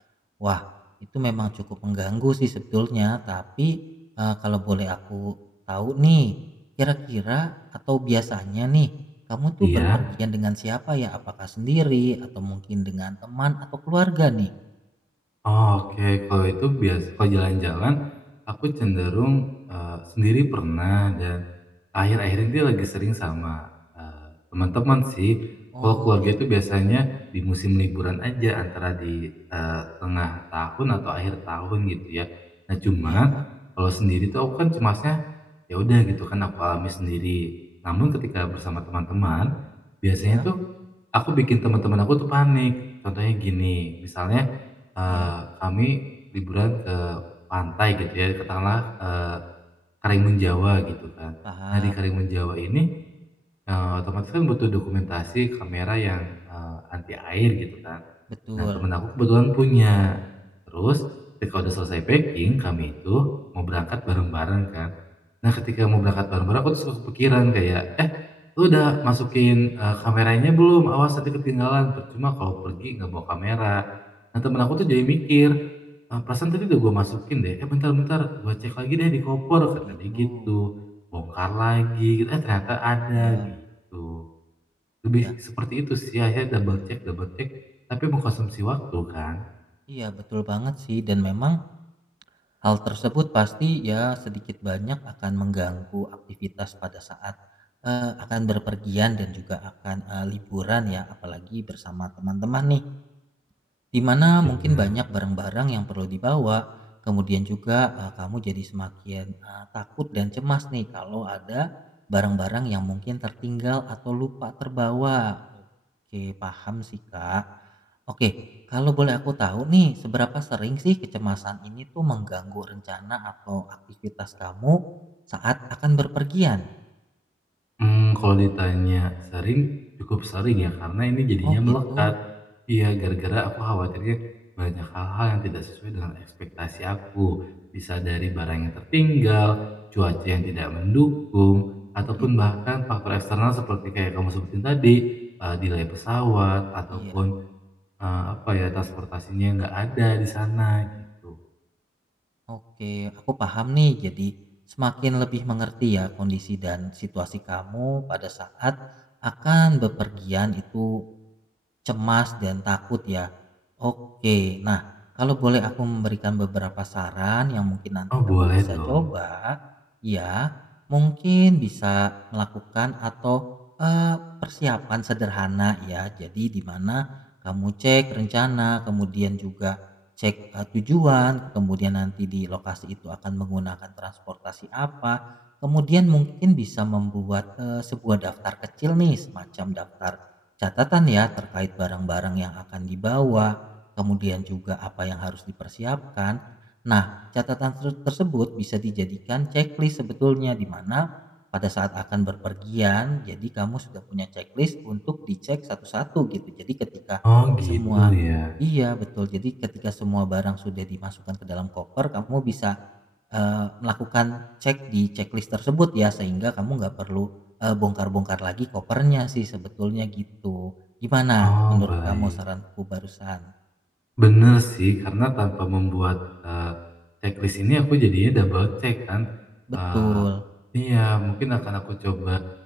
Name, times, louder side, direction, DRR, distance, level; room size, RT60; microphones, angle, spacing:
voice 1, 1.1-1.5 1.8-3.8 4.2-5.3 5.7-6.3 6.8-7.5 7.9-8.9 9.3-13.6 13.9-14.5 25.7-26.1 33.0-33.2 40.2-40.5 45.1-45.3 51.4-51.9 58.5-58.8 79.6-79.8 80.1-80.5 83.2-83.5 89.9-91.6 92.6-95.0 95.2-96.1 96.6-97.3 97.8-102.8 103.9-106.6 107.1-109.8 110.1-111.7 112.1-115.4 116.1-116.9 117.1-117.4 118.2-118.3 118.7-123.6 124.2-124.8 125.4-125.5 125.8-126.7 131.4-132.1 142.0-142.6 146.9-147.1 152.5-153.1 153.4-154.3 154.8-158.7 159.2-161.0 161.9-163.3 163.8-163.9 164.2-164.8 165.2-168.1 168.4-169.6 170.0-170.5 170.9-172.5 172.7-173.4 173.8-177.0 177.4-179.8 180.2-183.8 184.0-184.1 184.4-185.2 185.6-188.5 188.8-190.2 190.6-193.6 194.0-196.4 196.8-197.1 197.3-201.1 201.5-203.8 204.1-205.0 205.3-205.6 205.8-206.7 207.1-207.2 207.7-208.1 208.6-209.5 209.8-212.8 213.3-217.3 217.6-220.7 221.0-223.5 229.7-230.4, right 2 dB, 25° right, 9 dB, 0.9 m, -24 dB
voice 2, 9.6-10.0 15.4-18.0 18.6-21.4 21.9-23.7 24.0-25.4 25.8-32.3 32.7-33.3 33.8-35.2 35.7-37.5 37.8-39.5 40.0-40.6 41.1-42.7 43.0-44.5 45.0-46.0 46.3-47.2 47.5-49.4 50.0-51.3 51.7-52.9 53.7-58.0 58.6-60.2 60.7-61.0 61.4-64.9 65.4-68.1 68.6-73.8 74.3-75.6 76.1-80.7 81.1-83.6 83.9-84.2 85.0-87.5 87.9-89.4 104.6-105.0 127.8-129.7 130.1-132.1 132.7-134.2 134.6-136.2 136.6-137.4 137.7-139.6 139.9-141.6 141.9-145.0 145.4-147.4 148.0-150.9 151.2-151.3 168.1-169.0 207.2-208.5 221.4-222.4 224.2-226.2 226.4-226.7 227.2-229.3 229.7-230.2 230.7-232.4, right 1 dB, 10° left, 2 dB, 2.6 m, -22 dB
27.0 x 25.5 x 8.8 m, 1.0 s
head